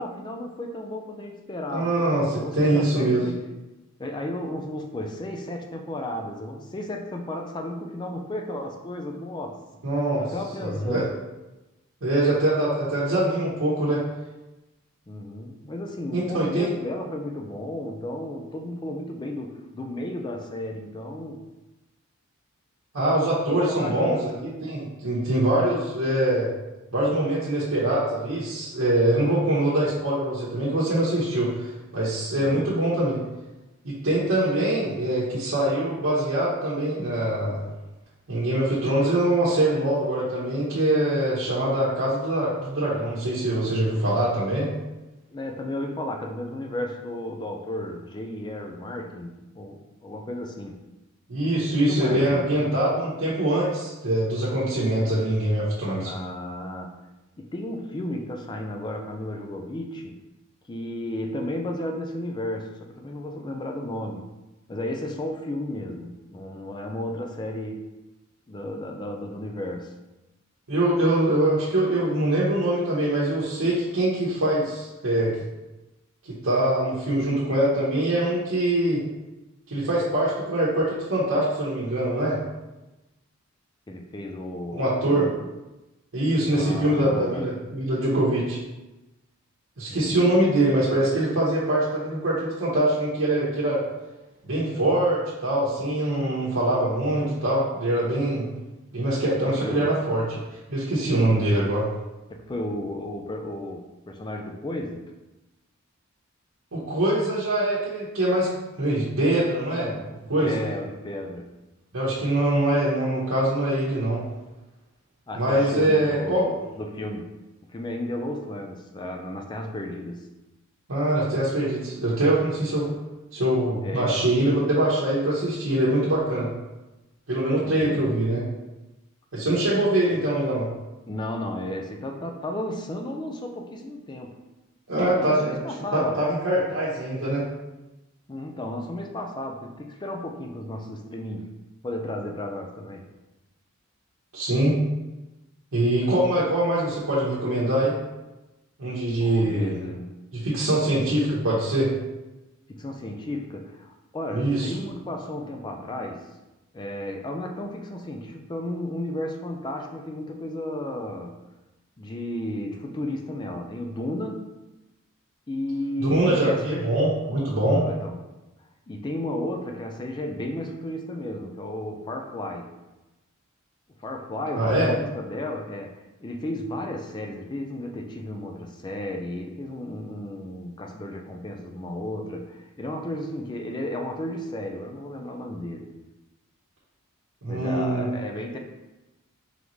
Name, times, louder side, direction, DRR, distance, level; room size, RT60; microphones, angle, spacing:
voice 1, 0.0-3.4 4.0-9.6 10.2-11.1 15.1-21.4 23.5-24.2 32.3-32.7 45.3-50.8 51.8-52.6 56.0-57.0 57.4-60.2 60.7-64.3 64.7-67.9 68.5-69.9 83.9-85.4 86.5-87.5 89.9-90.2 99.4-100.0 102.3-105.0 109.9-111.5 115.3-117.3 117.7-120.2 123.8-124.2 127.6-128.1 131.1-134.4 135.0-136.2 138.3-141.5 141.8-143.0 149.2-150.1 150.9-151.1 152.7-156.2 156.7-161.3 162.0-164.4 165.5-166.9 167.7-168.2 168.9-172.7 174.0-185.9 187.5-188.6, left 1 dB, 20° left, 3 dB, 0.4 m, -33 dB
voice 2, 1.7-2.3 2.5-3.2 9.8-10.2 10.6-11.0 12.0-14.0 16.1-16.7 22.9-24.3 24.6-26.5 26.9-33.2 33.8-37.6 38.3-44.7 51.3-56.1 70.7-75.4 76.3-79.0 79.7-82.4 84.7-85.3 86.1-88.6 89.8-93.8 94.4-98.4 98.9-100.2 100.7-101.9 106.7-108.5 108.7-109.9 110.3-110.6 111.9-114.2 115.3-116.5 120.9-122.9 123.3-126.5 127.3-128.4 129.3-130.7 134.9-135.6 135.9-137.5 144.3-144.7 145.7-147.9 148.8-149.8 150.3-151.9 154.3-154.7 166.0-167.8 174.5-174.9 187.4-188.1, right 1 dB, 70° right, -9 dB, 0.9 m, -23 dB
3.9 x 3.4 x 3.1 m, 1.0 s
head